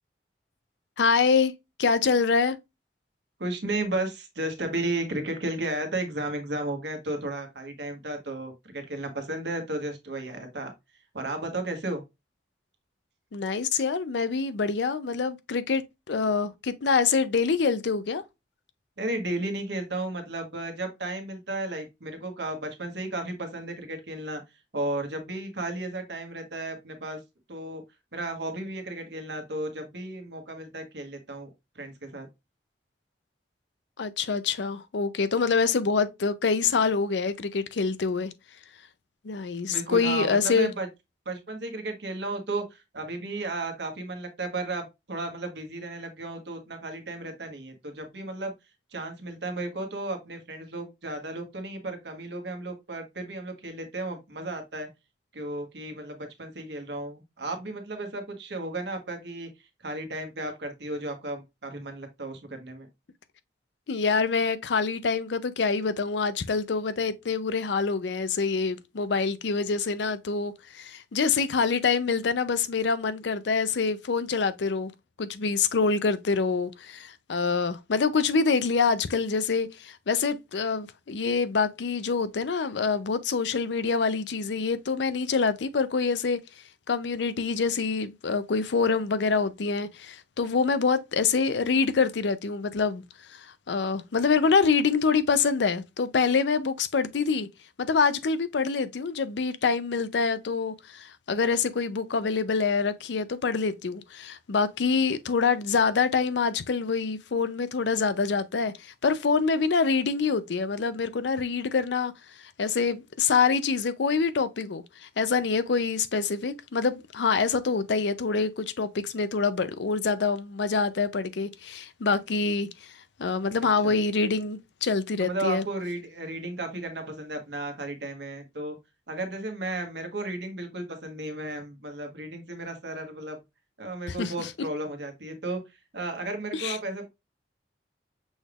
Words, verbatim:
हाय। क्या चल रहा है? कुछ नहीं, बस जस्ट अभी क्रिकेट खेल के आया था। एग्जाम एग्जाम हो गए तो थोड़ा खाली टाइम था, तो क्रिकेट खेलना पसंद है, तो जस्ट वही आया था। और आप बताओ कैसे हो? नाइस यार, मैं भी बढ़िया। मतलब क्रिकेट अ, कितना ऐसे डेली खेलते हो क्या? अरे डेली नहीं खेलता हूँ, मतलब जब टाइम मिलता है। लाइक मेरे को का, बचपन से ही काफी पसंद है क्रिकेट खेलना। और जब भी खाली ऐसा टाइम रहता है अपने पास, तो मेरा हॉबी भी है क्रिकेट खेलना, तो जब भी मौका मिलता है खेल लेता हूँ फ्रेंड्स के साथ। अच्छा अच्छा। ओके, तो मतलब ऐसे बहुत कई साल हो गए हैं क्रिकेट खेलते हुए। नाइस। बिल्कुल कोई हाँ, मतलब ऐसे। मैं बच बचपन से ही क्रिकेट खेल रहा हूँ, तो अभी भी आ, काफी मन लगता है। पर अब थोड़ा मतलब बिजी रहने लग गया हूँ, तो उतना खाली टाइम रहता नहीं है। तो जब भी मतलब चांस मिलता है मेरे को, तो अपने फ्रेंड्स लोग, ज्यादा लोग तो नहीं पर कम ही लोग हैं हम लोग, पर फिर भी हम लोग खेल लेते हैं, मजा आता है। क्योंकि मतलब बचपन से ही खेल रहा हूँ। आप भी मतलब ऐसा कुछ होगा ना आपका, कि खाली टाइम पे आप करती हो जो आपका काफी मन लगता हो उसमें करने में। यार मैं खाली टाइम का तो क्या ही बताऊँ, आजकल तो पता है इतने बुरे हाल हो गए हैं ऐसे ये मोबाइल की वजह से ना। तो जैसे ही खाली टाइम मिलता है ना, बस मेरा मन करता है ऐसे फ़ोन चलाते रहो, कुछ भी स्क्रॉल करते रहो। अ, मतलब कुछ भी देख लिया आजकल जैसे। वैसे अ, ये बाकी जो होते हैं ना, अ, बहुत सोशल मीडिया वाली चीज़ें ये तो मैं नहीं चलाती, पर कोई ऐसे कम्युनिटी जैसी अ, कोई फोरम वगैरह होती हैं, तो वो मैं बहुत ऐसे रीड करती रहती हूँ। मतलब अ, मतलब मेरे को ना रीडिंग थोड़ी पसंद है, तो पहले मैं बुक्स पढ़ती थी। मतलब आजकल भी पढ़ लेती हूँ जब भी टाइम मिलता है, तो अगर ऐसे कोई बुक अवेलेबल है रखी है तो पढ़ लेती हूँ। बाकी थोड़ा ज़्यादा टाइम आजकल वही फ़ोन में थोड़ा ज़्यादा जाता है। पर फ़ोन में भी ना रीडिंग ही होती है, मतलब मेरे को ना रीड करना ऐसे सारी चीज़ें, कोई भी टॉपिक हो, ऐसा नहीं है कोई स्पेसिफिक। मतलब हाँ, ऐसा तो होता ही है, थोड़े कुछ टॉपिक्स में थोड़ा बड़ और ज़्यादा मज़ा आता है पढ़ के। बाकी अ, मतलब हाँ, अच्छा, वही रीडिंग चलती तो मतलब रहती है। आपको रीड रीडिंग काफी करना पसंद है अपना खाली टाइम में। तो अगर जैसे मैं, मेरे को रीडिंग बिल्कुल पसंद नहीं। मैं मतलब रीडिंग से मेरा सर और मतलब अ, मेरे को बहुत प्रॉब्लम हो जाती है। तो अ, अगर मेरे को आप ऐसा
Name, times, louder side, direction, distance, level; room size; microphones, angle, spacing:
voice 1, 1.0-1.5 1.8-2.6 13.3-18.2 34.0-38.3 39.2-40.7 63.9-74.9 75.2-86.4 86.9-93.0 93.3-97.5 97.8-108.7 109.0-112.1 112.6-122.7 123.2-125.6 134.1-134.5 136.5-136.8, left 5 dB, 85° left, 0.5 m, -26 dB
voice 2, 3.4-10.7 11.1-12.0 19.0-24.4 24.7-27.2 27.5-27.8 28.1-31.5 31.7-32.3 39.7-40.9 41.2-48.5 48.9-54.9 55.3-59.5 59.8-62.9 123.8-123.9 125.2-128.8 129.1-133.4 133.8-135.6 135.9-137.1, right 2 dB, 75° right, 1.2 m, -34 dB
6.3 x 3.4 x 2.4 m
head